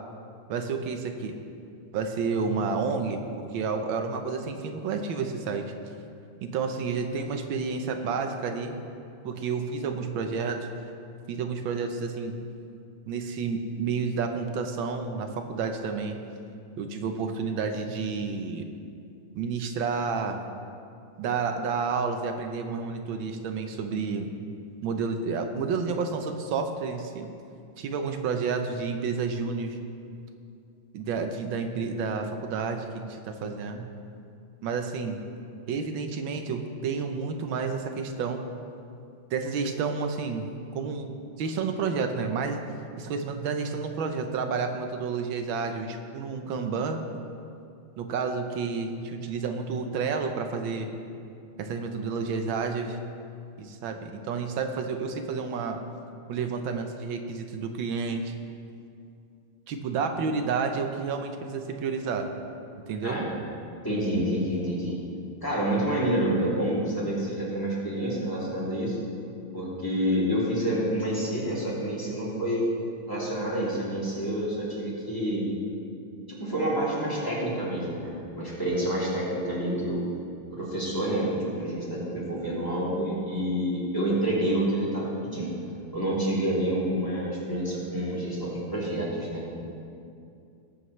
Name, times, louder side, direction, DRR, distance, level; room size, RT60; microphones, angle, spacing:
voice 1, 0.5-1.4 1.9-5.6 6.4-8.8 9.2-10.6 11.3-12.3 13.1-16.2 16.8-18.7 19.3-20.4 21.2-24.3 24.8-27.3 27.8-29.8 30.9-33.9 34.6-35.2 35.7-38.4 39.3-40.5 40.7-41.1 41.4-42.6 43.0-47.0 48.0-50.9 51.6-53.0 53.6-55.8 56.3-58.3 59.7-62.3 62.9-63.2, right 5 dB, 75° right, 6 dB, 1.5 m, -30 dB
voice 2, 63.8-64.9 65.4-69.0 69.5-72.7 73.1-75.5 76.3-80.1 80.5-85.5 85.9-89.5, right 1 dB, 10° left, -8 dB, 2.7 m, -28 dB
19.5 x 8.4 x 3.2 m, 2.5 s
omnidirectional pair, 2.3 m